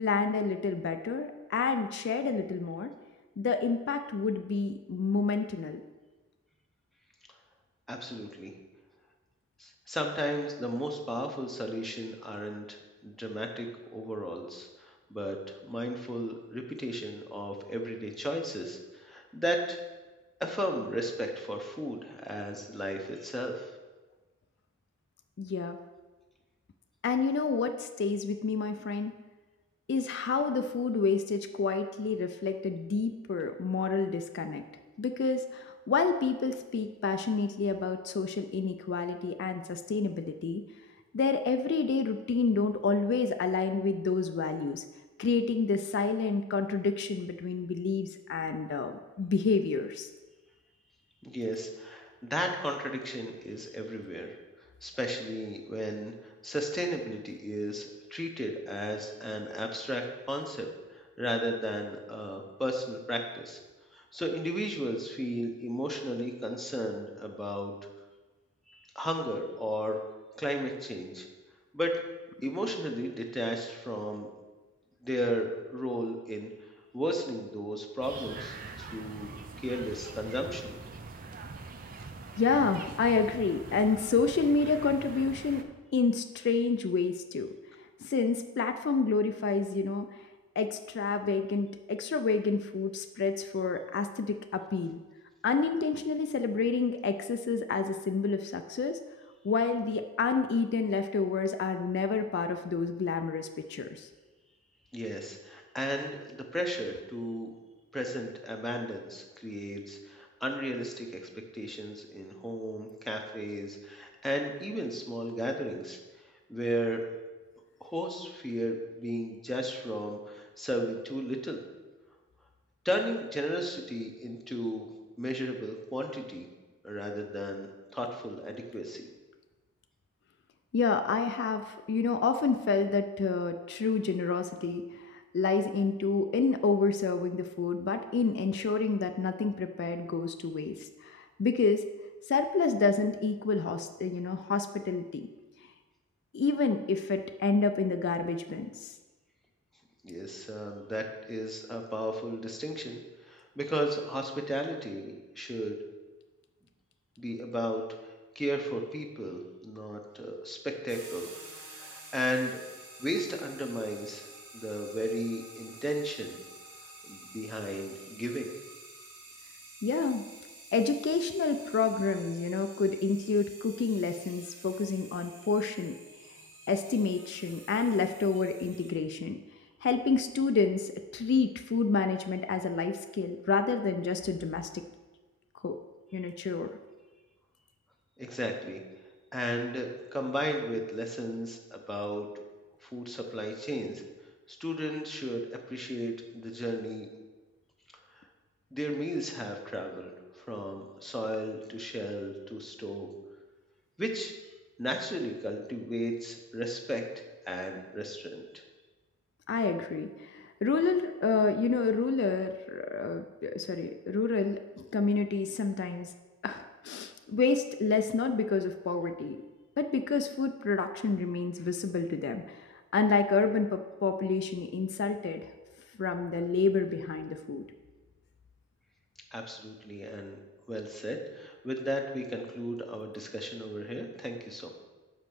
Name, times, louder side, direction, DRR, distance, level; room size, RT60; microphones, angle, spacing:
voice 1, 0.0-2.9 3.4-5.8 25.4-25.8 27.0-29.1 29.9-34.6 35.0-40.6 41.1-44.8 45.2-50.1 82.4-87.5 88.0-90.3 90.6-95.0 95.4-99.0 99.4-104.1 130.7-141.8 142.3-145.3 146.3-148.9 169.8-170.2 170.7-175.9 176.7-179.4 179.8-184.8 185.6-185.8 186.1-186.7 209.5-216.1 216.4-219.4 219.8-225.5 226.0-227.6, left 4 dB, 55° left, 8 dB, 0.3 m, -29 dB
voice 2, 7.9-8.5 9.6-12.8 13.0-13.7 13.9-19.8 20.4-23.7 51.2-54.4 54.8-63.6 63.9-67.7 68.7-70.0 70.4-71.3 71.7-72.0 72.4-74.3 75.0-76.5 76.9-79.3 79.6-80.7 104.9-107.5 107.9-116.0 116.5-117.0 117.8-121.6 122.8-124.9 125.2-126.5 126.8-129.0 150.0-153.0 153.3-155.8 157.2-161.3 161.7-162.6 163.0-164.2 164.5-166.4 167.0-168.5 188.2-188.8 189.3-192.4 192.8-194.0 194.5-197.1 198.7-203.1 204.0-204.3 204.8-207.0 207.5-208.6 229.3-230.4 230.7-234.7, equal, ahead, 1 dB, 0.7 m, -35 dB
sound 1, 78.0-85.6, right 3 dB, 40° right, 0.5 m, -44 dB
sound 2, 160.9-178.9, right 2 dB, 80° right, 2.0 m, -50 dB
6.2 x 5.2 x 6.0 m, 1.2 s
head